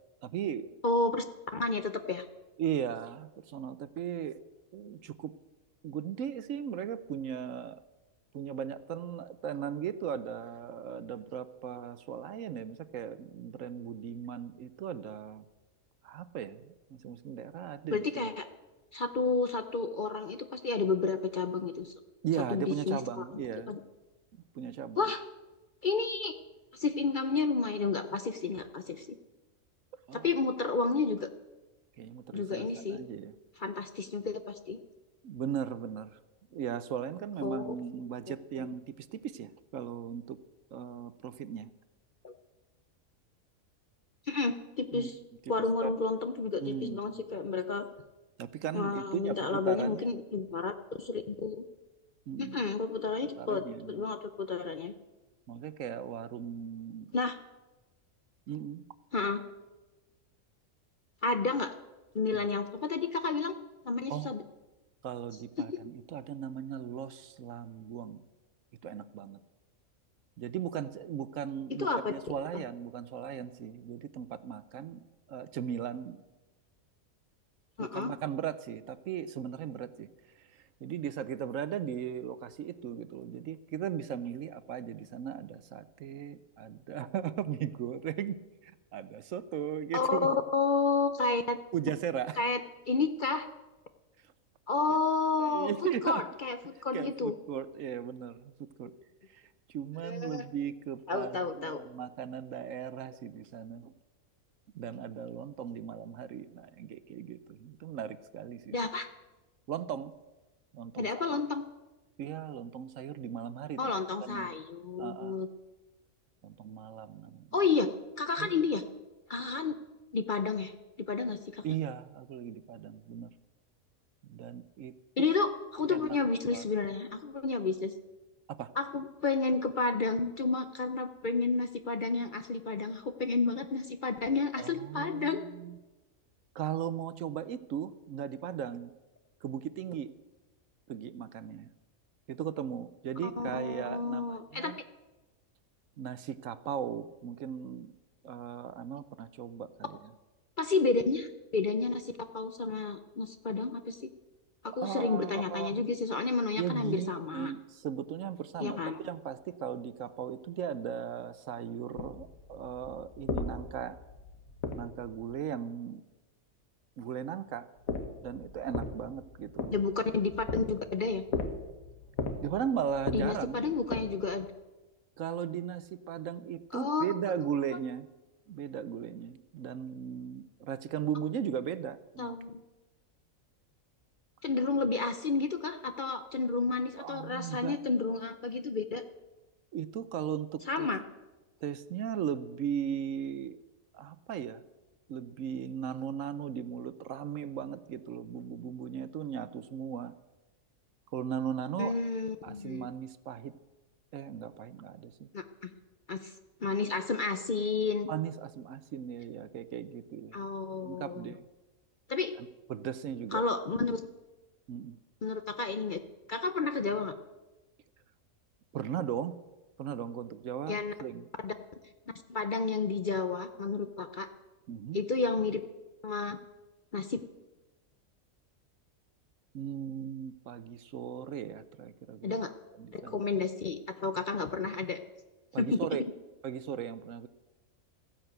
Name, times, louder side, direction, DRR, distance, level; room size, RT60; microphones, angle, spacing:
voice 1, 0.2-0.8 2.6-4.4 4.7-5.3 5.8-7.8 8.3-15.4 16.0-18.3 22.2-23.8 24.3-25.1 30.1-30.3 32.0-33.3 35.2-36.2 36.5-40.4 40.7-41.7 44.9-45.1 45.6-45.9 46.6-47.3 48.4-50.1 52.3-52.6 53.2-54.1 55.5-57.1 58.5-58.8 62.3-62.4 64.1-64.3 65.0-68.2 68.8-69.4 70.4-76.2 77.8-80.1 80.4-88.4 88.6-90.3 91.7-92.4 95.4-96.2 96.9-98.9 99.3-103.9 104.7-108.8 109.7-110.1 110.7-111.4 112.2-113.9 114.2-114.5 115.0-115.4 116.4-117.6 118.4-118.6 121.6-123.3 124.2-125.3 125.9-126.2 126.5-126.6 128.5-128.7 134.6-135.8 136.5-139.0 139.4-140.1 140.9-141.7 142.3-144.8 146.0-147.9 148.2-150.1 154.8-155.9 156.6-164.0 164.8-166.0 167.0-167.7 168.2-169.7 172.4-173.8 175.2-178.1 178.5-182.4 187.0-187.8 189.7-190.9 191.6-193.6 193.9-194.6 195.1-200.1 201.1-202.0 202.4-203.5 204.1-205.3 208.1-210.4 210.8-211.5 212.4-213.4 214.7-215.0 218.7-219.4 219.8-221.3 224.7-225.0 229.5-232.4 232.7-233.2 235.5-236.0 236.4-237.3, right 9 dB, 70° right, 15 dB, 1.0 m, -37 dB
voice 2, 0.8-1.2 1.5-2.2 17.9-18.5 18.9-21.9 22.5-23.2 23.7-23.8 25.0-25.2 25.8-26.3 26.7-29.2 30.1-31.3 32.3-33.0 33.6-34.8 37.4-37.6 38.3-38.7 42.2-42.3 44.3-45.1 45.5-47.8 48.7-51.6 52.4-54.9 57.1-57.4 59.1-59.4 61.2-61.7 62.1-63.5 63.8-64.4 65.7-65.8 71.8-72.1 72.5-72.6 77.8-78.1 89.9-91.6 92.4-92.6 92.9-93.5 94.7-95.7 96.0-97.3 100.0-100.4 101.1-101.8 108.7-109.1 111.0-111.6 113.8-115.5 117.5-117.9 118.2-118.8 119.3-119.8 120.1-120.7 121.0-121.6 125.2-127.9 128.8-135.4 143.2-144.7 150.6-154.1 154.6-157.5 158.6-159.0 169.7-171.2 173.1-174.5 176.7-177.0 182.2-182.5 184.4-189.0 190.7-191.0 201.8-202.9 205.3-205.7 206.1-206.3 206.6-208.1 210.3-211.2 212.1-212.3 213.3-214.1 215.2-216.0 216.3-217.1 220.7-220.9 221.4-221.5 222.3-224.3 224.9-225.6 226.0-226.4 226.9-227.2 232.2-232.5 232.9-235.0 235.6-235.8, left 4 dB, 45° left, 9 dB, 0.7 m, -31 dB
sound 1, 162.0-165.4 167.8-174.5, left 4 dB, 80° left, 1.8 m, -38 dB
14.5 x 10.5 x 7.9 m, 1.1 s
omnidirectional pair, 1.5 m